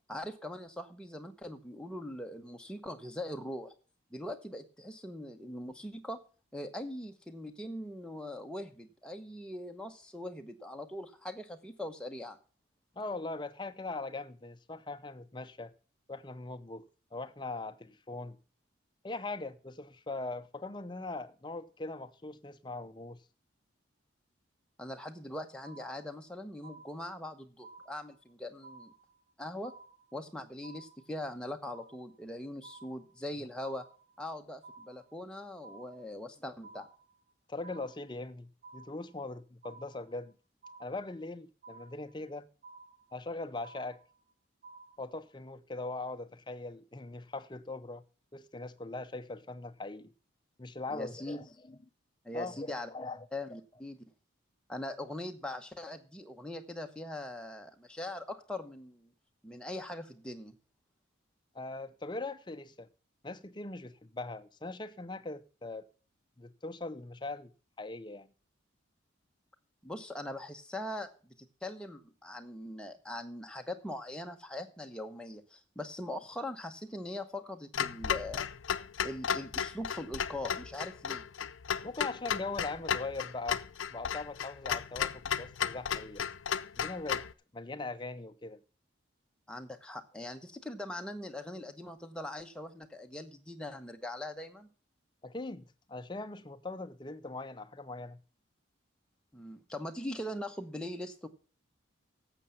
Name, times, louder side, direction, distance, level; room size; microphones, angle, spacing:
voice 1, 0.1-3.7 4.1-6.2 6.5-12.4 24.8-28.9 29.4-29.7 30.1-33.8 34.2-36.9 50.9-51.4 52.2-52.9 53.3-54.0 54.7-59.1 59.4-60.5 69.8-71.1 71.4-78.5 79.0-81.2 89.5-94.7 99.3-101.3, left 1 dB, 5° left, 0.9 m, -41 dB
voice 2, 13.0-15.7 16.1-16.8 17.1-18.4 19.0-23.2 37.5-40.3 40.8-42.5 43.1-44.0 45.0-48.0 48.3-50.1 50.6-51.8 52.3-53.3 61.5-62.9 63.2-65.9 66.4-67.5 67.8-68.3 81.8-83.6 83.9-86.2 86.8-87.2 87.5-88.6 95.2-98.2, left 2 dB, 20° left, 0.5 m, -41 dB
sound 1, 25.6-26.3 26.6-27.3 27.6-28.3 28.6-29.3 29.6-30.3 30.6-31.3 31.6-32.3 32.6-33.3 33.6-34.3 34.6-35.3 35.6-36.3 36.6-37.3 37.6-38.3 38.6-39.3 39.6-40.3 40.6-41.3 41.6-42.3 42.6-43.3 43.6-44.3 44.6-45.3, right 3 dB, 45° right, 5.2 m, -54 dB
Clock, 77.7-87.3, left 8 dB, 75° left, 0.5 m, -34 dB
11.5 x 7.6 x 6.9 m
head